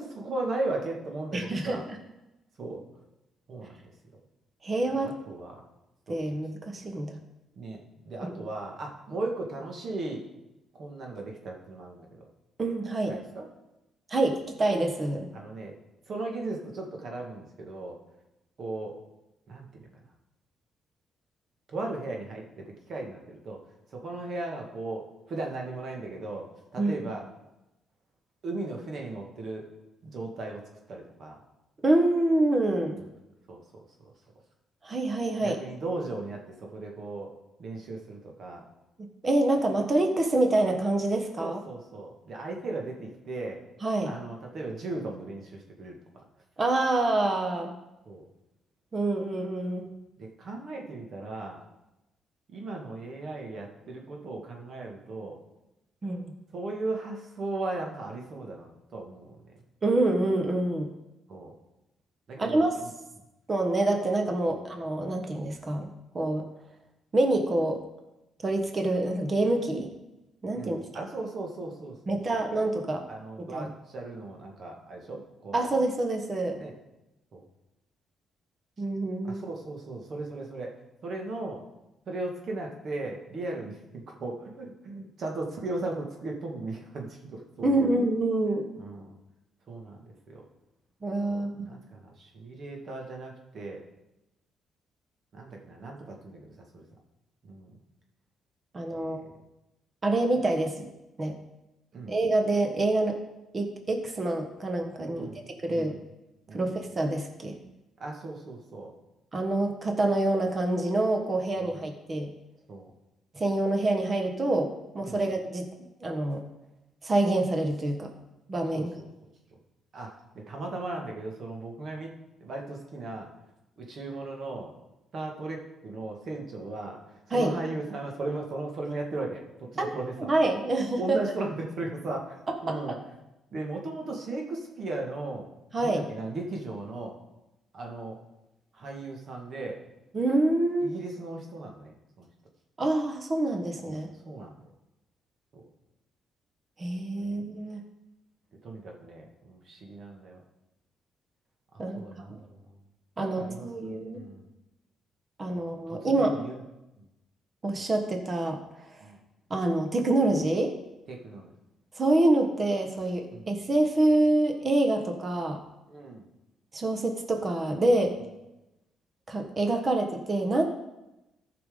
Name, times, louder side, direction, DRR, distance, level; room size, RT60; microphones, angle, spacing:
voice 1, 0.0-1.8 2.6-2.8 3.5-3.9 4.9-5.5 6.1-6.2 7.6-10.2 10.8-12.3 13.1-13.4 15.3-15.7 16.1-18.0 18.6-19.0 19.5-19.9 21.7-23.6 23.9-26.5 26.7-27.2 28.4-29.7 30.0-30.6 30.9-31.4 33.0-33.1 33.5-33.8 35.4-37.3 37.6-38.6 41.4-43.6 44.0-46.2 48.1-48.2 50.2-51.6 52.5-55.4 56.5-59.4 61.3-61.5 62.3-62.9 64.5-64.6 70.5-72.5 73.1-75.6 76.6-76.7 77.3-77.4 79.2-80.7 81.0-81.6 82.1-88.0 88.8-89.2 89.7-90.4 91.3-93.8 95.3-96.8 97.4-97.8 98.9-99.3 101.9-102.2 105.1-106.0 106.5-106.7 108.0-108.9 111.6-111.8 112.7-112.9 115.0-115.3 118.7-119.1 119.9-122.1 122.4-123.3 123.8-124.7 125.1-127.0 127.3-130.4 131.0-132.3 132.6-132.9 133.5-135.5 135.8-137.2 137.7-138.2 138.7-139.8 140.8-142.3 143.8-144.0 144.2-144.6 145.5-145.7 147.2-147.4 148.6-150.4 151.7-152.5 153.2-154.5 155.6-156.6 159.0-159.2 161.1-161.5 163.3-163.5 165.9-166.3, right 2 dB, 55° right, 1 dB, 2.0 m, -37 dB
voice 2, 1.3-2.0 4.6-5.1 6.1-7.2 8.2-8.4 12.6-13.1 14.1-15.3 26.8-27.1 31.8-33.0 34.8-35.6 39.2-41.6 43.8-44.1 46.6-47.7 48.9-49.9 56.0-56.3 59.8-60.9 62.4-62.7 63.5-66.4 67.1-67.8 68.4-69.9 70.4-70.8 72.1-73.0 73.4-73.7 75.5-76.6 78.8-79.4 87.6-88.7 91.0-91.7 98.7-99.2 100.0-100.8 101.2-101.3 102.1-103.2 103.5-105.9 106.5-107.6 109.3-112.3 113.3-116.4 117.0-118.1 118.5-118.9 127.3-127.5 129.8-131.2 132.7-133.0 135.7-136.0 140.1-140.9 142.8-144.1 146.8-147.8 151.8-152.3 153.2-154.2 155.4-156.4 157.6-158.6 159.5-160.7 161.9-165.6 166.7-168.1 169.3-170.6, right 2 dB, 35° right, 4 dB, 1.5 m, -26 dB
14.5 x 5.9 x 3.9 m, 0.94 s
cardioid pair, 90°, 0 cm